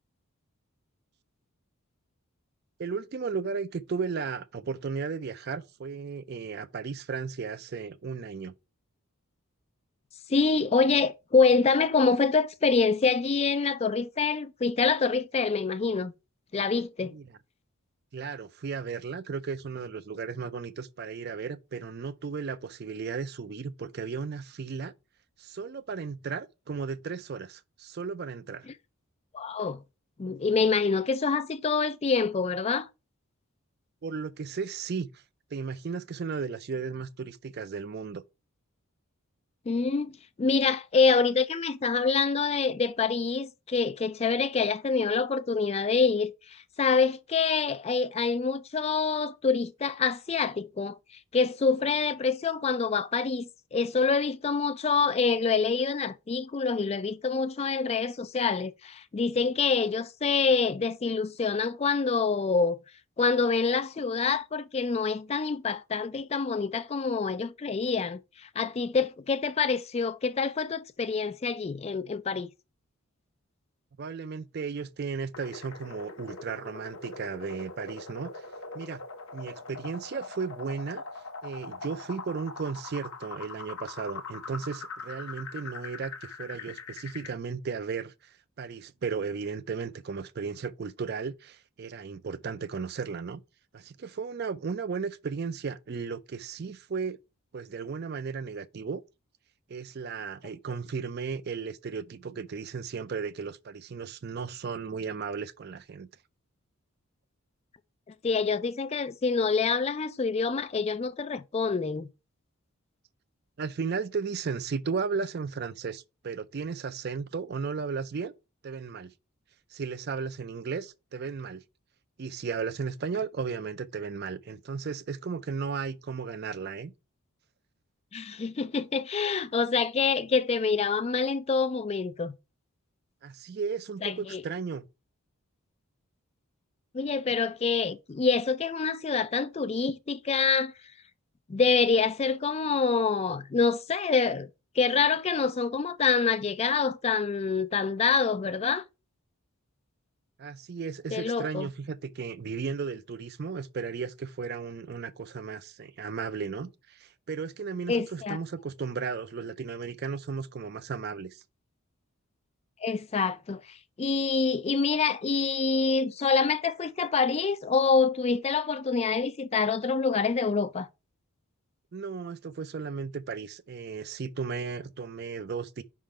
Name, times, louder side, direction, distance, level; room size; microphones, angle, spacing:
voice 1, 2.8-8.5 17.1-17.3 18.1-24.9 25.4-28.7 34.0-35.2 35.5-38.2 74.0-78.4 78.7-79.0 79.3-81.0 81.4-93.4 93.7-97.2 97.5-99.0 99.7-106.1 113.6-118.3 118.6-119.1 119.7-121.6 122.2-126.9 133.2-134.8 150.4-161.4 171.9-175.8, right 5 dB, 45° right, 0.4 m, -35 dB
voice 2, 10.3-16.1 16.5-17.1 29.3-29.8 30.2-32.9 39.7-40.1 40.4-51.0 51.3-62.8 63.2-72.5 108.2-112.1 128.1-132.3 134.0-134.4 136.9-140.7 141.5-144.5 144.8-148.8 151.1-151.7 157.9-158.4 162.8-170.9, left 5 dB, 25° left, 0.3 m, -26 dB
sound 1, 75.3-87.3, left 4 dB, 60° left, 1.0 m, -42 dB
5.5 x 3.7 x 4.8 m
head